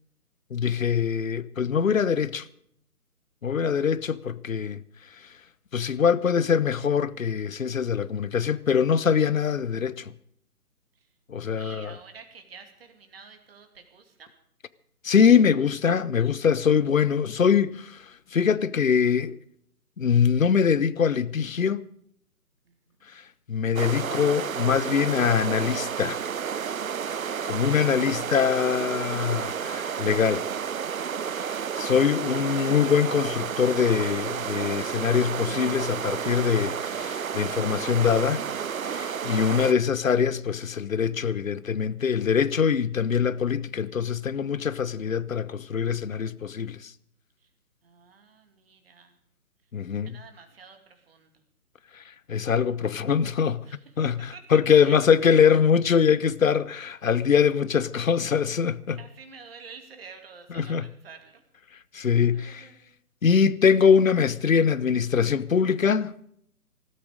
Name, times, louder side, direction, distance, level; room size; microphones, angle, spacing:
voice 1, 0.5-2.5 3.4-4.8 5.1-5.3 5.7-10.1 11.3-12.0 15.0-19.4 20.0-21.9 23.1-26.2 27.4-30.5 31.3-38.4 38.8-46.9 49.7-50.2 51.9-53.6 54.0-59.0 60.5-60.9 61.9-62.7 63.2-66.1, left 7 dB, 60° left, 0.9 m, -23 dB
voice 2, 11.6-14.3 22.7-22.8 47.4-47.5 47.8-49.2 50.0-51.3 53.6-53.8 54.3-55.0 58.9-61.4 62.3-62.9, right 5 dB, 40° right, 2.5 m, -48 dB
sound 1, 23.7-39.7, right 7 dB, 65° right, 0.6 m, -31 dB
20.5 x 13.0 x 5.0 m
figure-of-eight pair, 150°, 46 cm